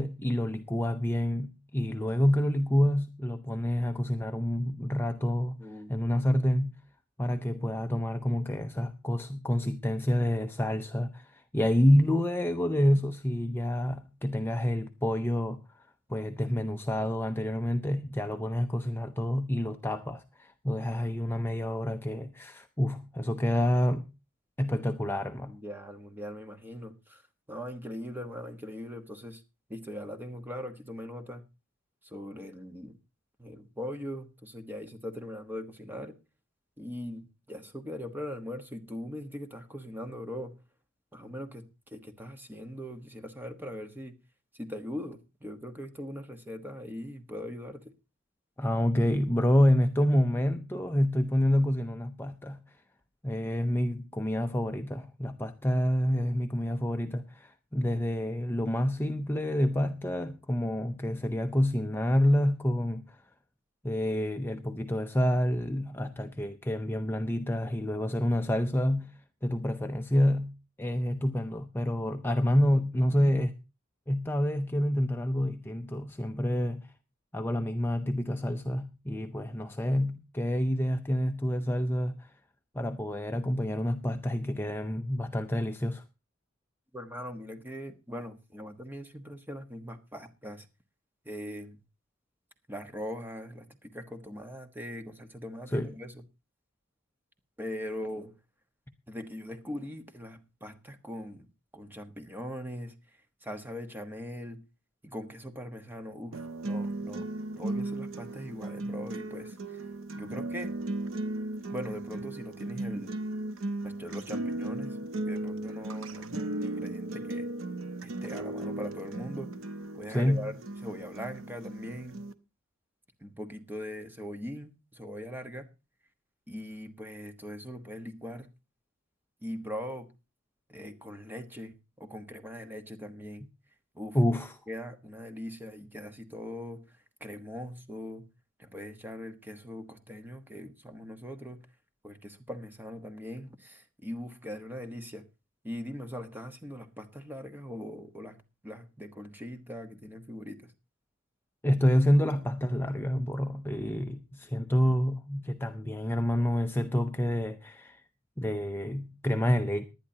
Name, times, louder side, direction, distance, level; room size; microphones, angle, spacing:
voice 1, 0.0-6.8 7.2-15.6 16.1-24.1 24.6-25.6 48.6-52.6 53.2-63.2 63.8-69.1 69.4-73.6 74.1-76.9 77.3-82.3 82.7-86.0 95.7-95.9 120.1-120.5 134.1-134.5 151.6-158.0 158.4-159.9, left 1 dB, 10° left, 0.5 m, -28 dB
voice 2, 5.6-6.0 25.5-27.2 27.5-29.4 29.7-31.4 32.0-33.0 33.4-36.2 36.8-40.6 41.1-44.1 44.5-47.9 53.4-54.0 86.9-90.7 91.2-91.8 92.7-96.2 97.6-98.4 99.1-101.5 101.7-104.6 105.0-107.2 107.5-109.8 110.2-110.8 111.7-113.1 113.8-117.5 118.0-119.5 119.9-122.2 123.2-125.7 126.5-128.5 129.4-130.1 130.7-133.4 133.9-134.2 134.7-138.3 138.6-141.7 142.0-145.2 145.6-150.7, equal, 10° right, 1.2 m, -41 dB
sound 1, 106.3-122.3, right 2 dB, 70° right, 0.8 m, -36 dB
19.0 x 11.0 x 2.8 m
head